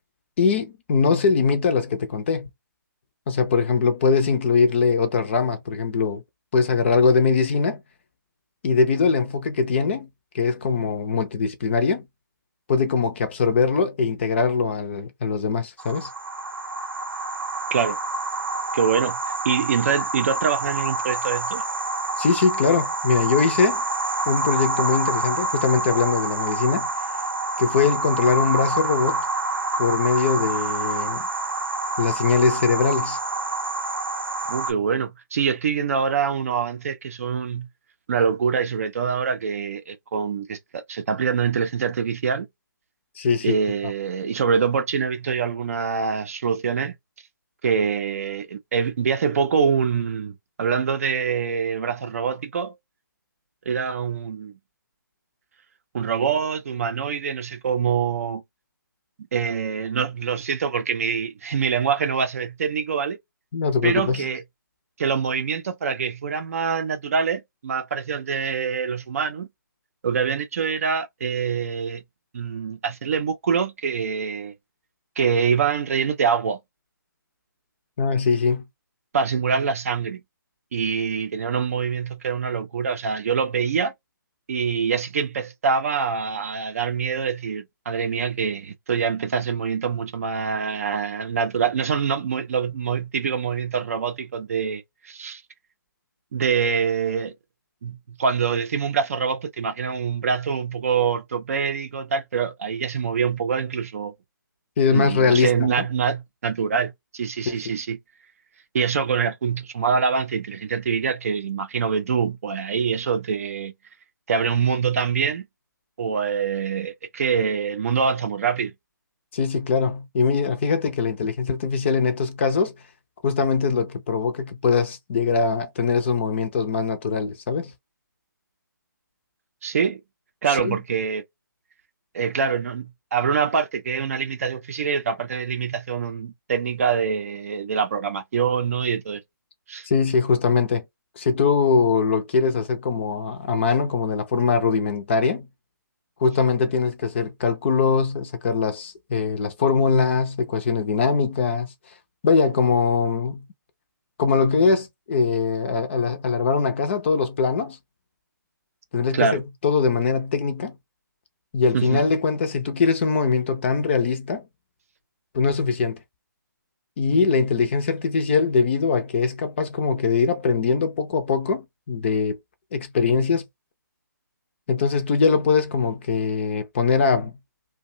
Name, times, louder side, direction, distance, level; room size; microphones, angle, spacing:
voice 1, 0.4-2.5 3.3-6.2 6.5-7.8 8.6-10.1 10.3-12.1 12.7-16.1 22.2-23.8 24.3-26.9 27.6-29.2 29.8-31.3 32.0-33.2 43.2-43.6 63.5-64.3 78.0-78.6 104.8-105.7 107.5-107.6 119.3-122.7 123.2-127.7 130.6-130.8 139.9-140.8 141.2-145.5 146.2-151.7 152.2-153.4 154.2-157.8 158.9-160.8 161.5-164.4 165.3-166.0 167.0-172.4 172.7-173.4 174.7-177.3, left 5 dB, 35° left, 0.5 m, -21 dB
sound 1, 15.8-34.7, right 3 dB, 80° right, 0.7 m, -27 dB
voice 2, 18.7-19.2 19.4-21.6 34.5-37.7 38.1-42.5 43.4-46.9 47.6-52.7 53.7-54.5 55.9-58.4 59.3-63.2 63.8-64.4 65.0-69.5 70.0-72.0 72.3-74.5 75.2-76.6 79.1-80.2 80.7-83.9 84.5-95.4 96.3-97.3 97.8-104.1 104.9-108.0 108.7-113.7 114.3-115.5 116.0-118.7 129.6-130.0 130.4-131.2 132.1-139.2 139.7-139.9 159.1-159.4 161.7-162.0, right 6 dB, 40° right, 0.5 m, -25 dB
2.4 x 2.3 x 2.7 m
figure-of-eight pair, 145°, 11 cm